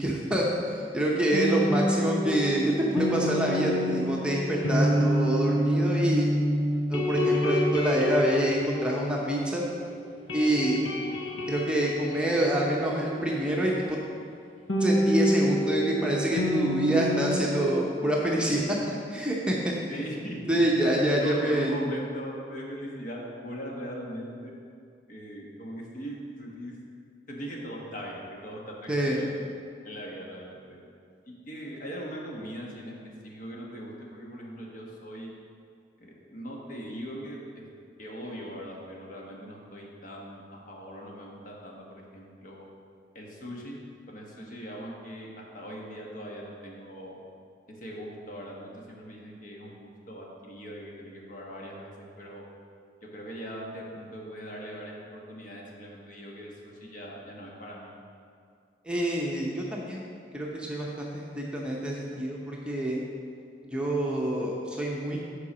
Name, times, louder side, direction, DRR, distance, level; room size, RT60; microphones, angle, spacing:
voice 1, 0.0-6.3 6.9-9.6 10.3-10.8 11.5-14.0 14.8-18.6 18.9-19.7 20.5-21.7 28.9-29.2 58.8-60.0 60.3-63.0 63.6-65.2, right 1 dB, 5° right, -3 dB, 0.8 m, -26 dB
sound 1, 1.3-9.8 10.1-13.5 14.7-17.4, equal, 85° left, 1.0 m, -28 dB
voice 2, 19.9-20.7 21.0-24.5 25.1-26.8 27.3-29.4 29.8-30.8 31.3-35.3 36.0-37.7 38.0-42.7 43.1-43.8 44.1-47.2 47.7-52.4 53.0-57.9, equal, 50° left, -2 dB, 1.3 m, -40 dB
7.0 x 4.8 x 6.1 m, 2.3 s
head